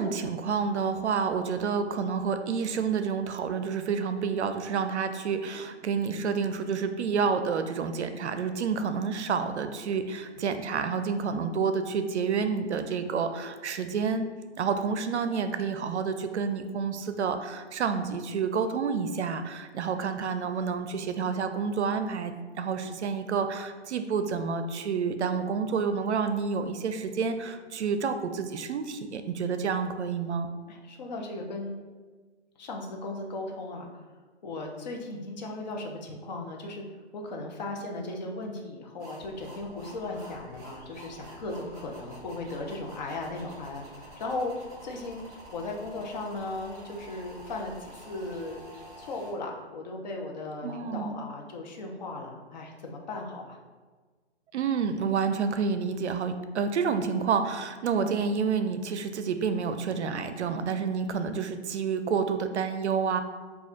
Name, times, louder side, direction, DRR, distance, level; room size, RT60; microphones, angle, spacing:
voice 1, 0.0-14.3 14.6-30.5 50.6-51.3 54.5-63.2, right 5 dB, 75° right, 9 dB, 0.5 m, -29 dB
voice 2, 30.7-31.8 32.6-34.1 34.4-36.8 37.1-44.6 44.8-45.2 45.5-48.6 49.0-53.6, left 2 dB, 40° left, 1 dB, 0.6 m, -37 dB
sound 1, 39.0-49.3, right 1 dB, 10° right, 0.7 m, -48 dB
5.9 x 2.3 x 2.5 m, 1.4 s
figure-of-eight pair, 135°, 35 cm